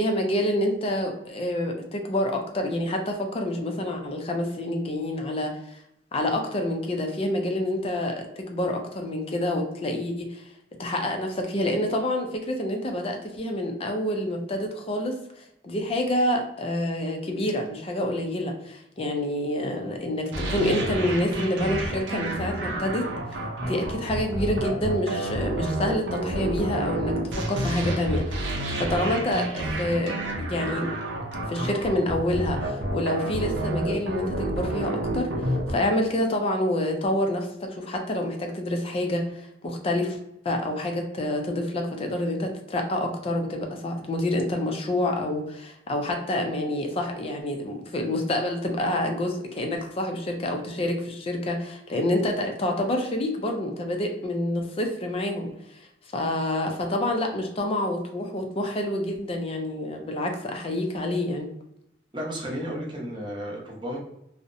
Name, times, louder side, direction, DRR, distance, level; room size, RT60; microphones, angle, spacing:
voice 1, 0.0-5.8 6.1-10.4 10.8-23.4 23.6-30.9 31.5-40.2 40.4-55.9 56.1-61.5, left 1 dB, 35° left, 3 dB, 0.4 m, -28 dB
sound 1, 20.3-35.7, right 1 dB, 80° right, 0.5 m, -29 dB
voice 2, 62.1-64.0, equal, 25° right, -3 dB, 0.7 m, -33 dB
2.6 x 2.0 x 2.5 m, 0.79 s
head